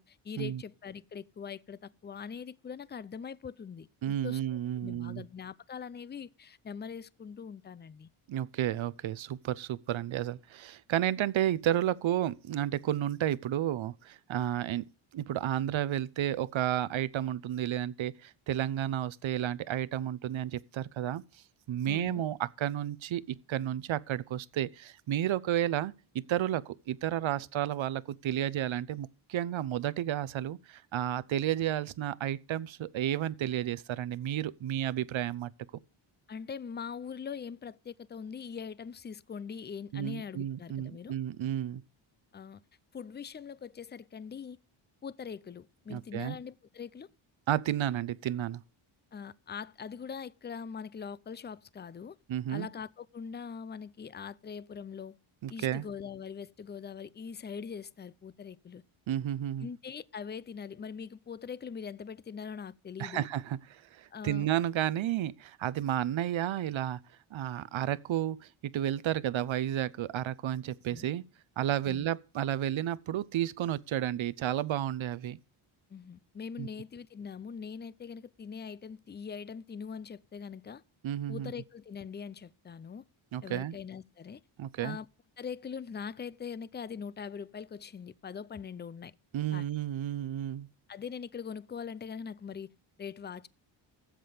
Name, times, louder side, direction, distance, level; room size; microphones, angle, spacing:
voice 1, 0.0-4.4 4.8-8.1 21.8-22.3 36.3-41.1 42.3-42.6 42.9-44.6 45.0-47.1 49.1-52.2 52.5-55.2 55.5-58.8 59.6-63.3 64.1-64.5 70.9-71.0 71.8-72.1 75.9-80.8 81.3-83.0 83.4-84.4 84.8-85.1 85.4-89.1 89.5-89.6 90.9-92.7 93.0-93.5, left 6 dB, 20° left, 0.5 m, -42 dB
voice 2, 4.0-5.2 8.3-21.2 21.7-35.5 39.9-41.8 45.9-46.3 47.5-48.6 52.3-52.7 55.4-55.8 59.1-59.7 63.0-67.0 67.3-71.2 71.6-75.4 76.6-76.7 81.0-81.5 83.3-83.7 84.6-85.0 89.3-90.7, right 11 dB, 65° right, 0.9 m, -32 dB
14.0 x 7.7 x 5.0 m
cardioid pair, 95°, 49 cm